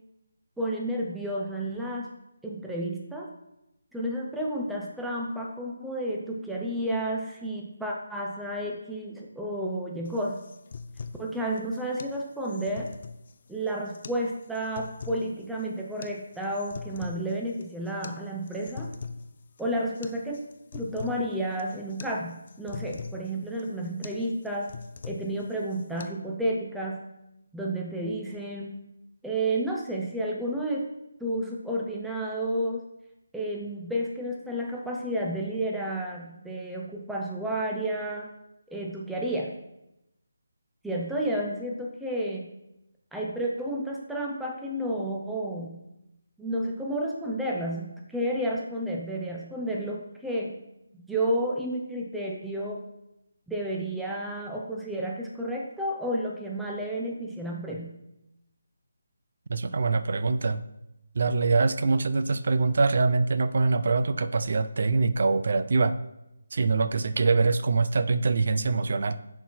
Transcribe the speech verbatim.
pone nerviosa en las entrevistas son esas preguntas trampa como de tú qué harías si pasa X o Y cosa. Porque a veces no sabes si responder la respuesta políticamente correcta o que más le beneficie a la, a la empresa o la respuesta que tú tomarías en un caso. No sé, por ejemplo, en algunas entrevistas he tenido preguntas hipotéticas donde te dicen, eh, no sé, si alguno de tus subordinados eh, ves que no está en la capacidad de liderar, de ocupar su área, eh, ¿tú qué harías? ¿Cierto? Y a veces siento que hay preguntas trampa que no, no sé cómo responderlas. ¿Qué debería responder? Debería responder lo que yo y mi criterio debería o considera que es correcto o lo que más le beneficia a la empresa. Es una buena pregunta. La realidad es que muchas de estas preguntas realmente no ponen a prueba tu capacidad técnica o operativa, sino lo que se quiere ver es cómo está tu inteligencia emocional.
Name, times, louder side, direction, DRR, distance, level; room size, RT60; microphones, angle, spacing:
voice 1, 0.6-2.1 2.4-3.3 3.9-10.4 11.2-12.9 13.5-18.9 19.6-20.4 20.7-24.7 25.0-27.0 27.5-28.7 29.2-30.9 31.2-32.8 33.3-38.3 38.7-39.5 40.8-42.5 43.1-45.8 46.4-50.5 50.9-52.8 53.5-58.0, right 1 dB, 5° right, -2 dB, 0.6 m, -31 dB
sound 1, 10.0-26.0, left 4 dB, 45° left, 0.5 m, -43 dB
voice 2, 59.5-60.6 61.2-66.0 66.5-69.2, right 4 dB, 55° right, 13 dB, 0.4 m, -24 dB
10.0 x 4.3 x 4.2 m, 0.87 s
figure-of-eight pair, 160°, 0 cm